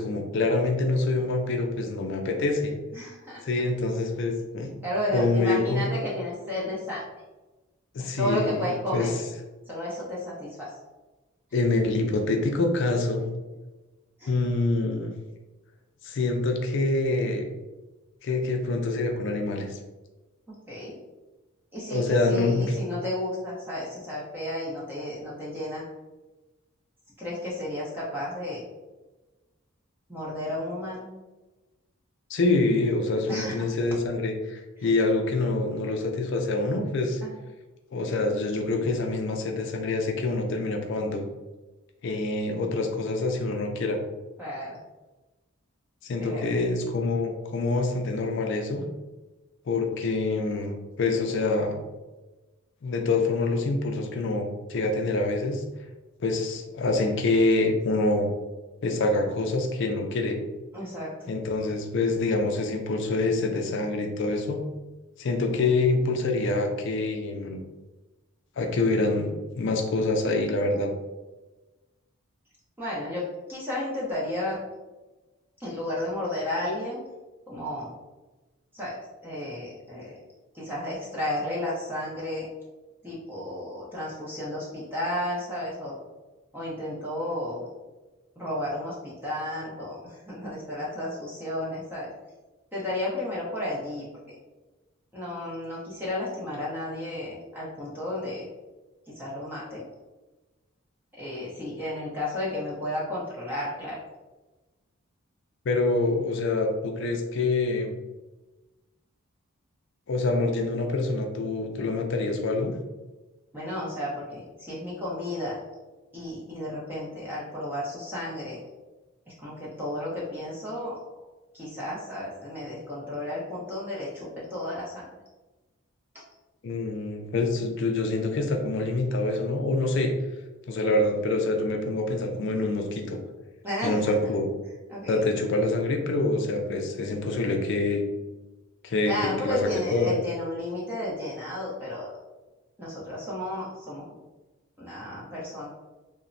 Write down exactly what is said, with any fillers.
como claramente no soy un vampiro, pues no me apetece. Sí, entonces, pues, ¿no? Claro, pero No me imagínate que tienes sed de sangre. Todo lo que puedes sí, comer, pues solo eso te satisface. en el hipotético caso, mm, siento que, que, que de pronto sería con animales. Ok. Y O si, y sea, si, no, y si no te gusta, sabes, si sabe fea y no te, no te llena, ¿crees que serías capaz de morder a un humano? sí, o sea, si uno tiene sed de sangre y algo que no, no lo satisface a uno, pues, o sea, yo, yo creo que esa misma sed de sangre hace que uno termine probando eh, otras cosas así uno no quiera. Claro, Siento sí, que es como, como bastante normal eso, porque, mm, pues, o sea, de todas formas los impulsos que uno llega a tener a veces, pues, hacen que uno, pues, haga cosas que no quiere. exacto. Entonces, pues, digamos, ese impulso de sed de sangre y todo eso, siento que impulsaría a que, a que hubieran más cosas ahí, la verdad. Bueno, yo quizás intentaría, en lugar de morder a alguien, como, ¿sabes? Eh, eh, quizás de extraerle la sangre, tipo transfusión de hospital, ¿sabes? O, o intentó robar un hospital con donde están las transfusiones, ¿sabes? Intentaría primero por allí, porque no, no quisiera lastimar a nadie al punto donde quizás lo mate. Eh, sí, en el caso de que me pueda controlar, claro. Pero, o sea, ¿tú crees que, o sea, mordiendo a una persona, tú, tú la matarías o algo? Bueno, o sea, porque si es mi comida y, y de repente al probar su sangre, es como que todo lo que pienso, quizás, ¿sabes? Me descontrola al punto donde le chupe toda la sangre. Mm, pues yo, yo siento que está como limitado eso, ¿no? O no sé, no sé la verdad, pero o sea, yo me pongo a pensar como en un mosquito, en un zancudo. O sea, Ok. te chupa la sangre, pero o sea, pues es imposible que, que, que Claro, te la porque él saque tiene, él toda. tiene un límite de llenado, pero nosotros somos, somos una persona.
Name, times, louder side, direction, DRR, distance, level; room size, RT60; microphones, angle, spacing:
voice 1, 0.0-2.7 3.4-4.8 5.1-5.9 7.9-9.1 11.5-13.2 14.3-15.1 16.0-17.5 18.2-19.8 21.9-22.7 32.3-37.2 37.9-41.2 42.0-44.0 46.0-48.8 49.7-51.8 52.8-55.6 56.2-58.3 58.8-60.4 61.3-64.6 65.2-67.6 68.6-70.9 105.7-107.9 110.1-112.7 126.6-130.1 130.7-133.2 133.8-134.5 135.1-138.0 138.8-140.1, left 2 dB, 55° left, 3 dB, 0.4 m, -26 dB
voice 2, 2.9-3.4 4.8-7.1 8.0-9.1 9.7-10.7 14.2-14.3 20.7-20.9 21.7-25.9 27.2-28.6 30.1-31.1 33.3-33.7 34.8-34.9 37.2-37.3 44.4-44.8 46.2-46.6 60.7-61.3 72.8-74.6 75.6-77.0 77.5-77.9 78.7-80.2 80.5-82.5 83.0-85.9 86.5-87.7 88.4-92.1 92.7-94.1 95.1-98.5 99.1-99.8 101.1-104.0 113.5-115.6 116.1-118.6 119.3-121.0 121.5-125.1 133.6-134.2 134.9-135.2 139.1-142.1 142.8-144.1 144.8-145.7, left 1 dB, 10° right, -6 dB, 0.5 m, -32 dB
2.9 x 2.0 x 2.5 m, 1.1 s
head